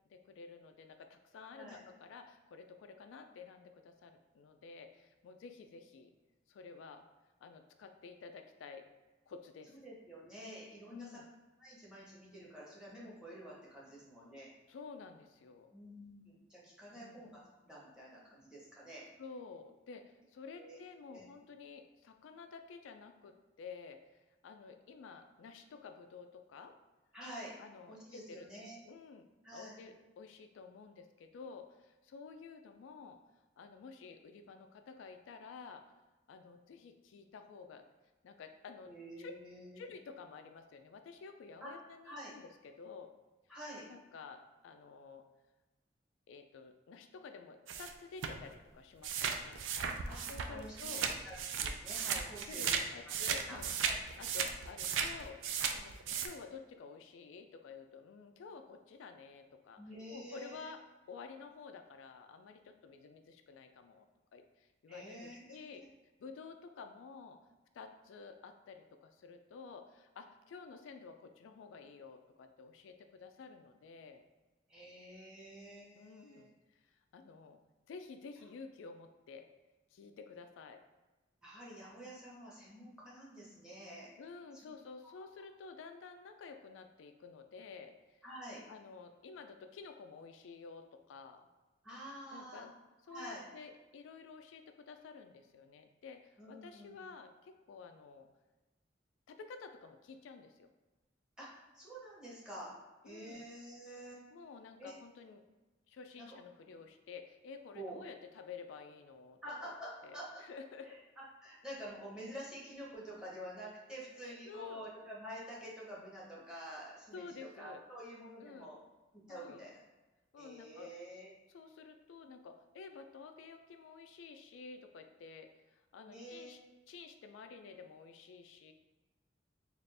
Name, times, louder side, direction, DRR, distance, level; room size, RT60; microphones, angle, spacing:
voice 1, 0.1-6.1 6.5-7.0 7.4-8.9 9.3-9.8 10.9-11.3 14.7-15.7 16.9-17.2 19.2-26.7 27.6-28.5 28.9-29.3 29.5-33.2 33.6-35.8 36.3-37.9 38.2-38.9 39.2-39.3 39.8-43.1 43.9-45.3 46.3-49.6 50.0-51.1 52.5-53.8 54.2-55.9 56.2-59.8 60.1-60.8 61.1-64.1 64.3-65.8 66.2-67.4 67.7-74.2 75.9-77.6 77.9-79.5 79.9-80.8 84.2-87.9 88.7-91.4 92.3-92.7 93.1-98.3 99.3-100.7 103.0-103.4 104.3-105.4 105.9-109.7 110.0-111.0 114.2-114.8 117.1-117.8 118.4-118.7 119.3-119.7 120.3-120.9 121.5-126.6 126.9-128.7, left 5 dB, 90° left, 6 dB, 0.3 m, -51 dB
voice 2, 9.7-11.2 11.6-14.5 15.7-19.0 20.5-21.2 27.1-27.6 27.9-28.9 29.4-29.8 38.8-39.8 41.6-41.7 42.0-42.3 43.5-43.8 50.1-50.2 50.5-50.9 51.2-52.8 53.3-53.9 59.8-60.6 64.9-65.9 74.7-76.5 81.4-84.1 84.6-84.7 85.0-85.1 88.2-88.6 91.8-92.7 93.1-93.4 96.4-97.0 101.4-102.7 103.0-104.2 104.8-104.9 106.2-106.3 107.7-108.0 109.4-110.4 110.8-118.8 119.1-119.8 120.4-121.3 126.1-126.7, equal, 5° right, -6 dB, 1.0 m, -49 dB
sound 1, 47.7-47.9 48.2-48.4 49.0-52.8 53.1-56.3, right 7 dB, 80° right, 0.4 m, -36 dB
4.1 x 2.4 x 3.3 m, 1.1 s
head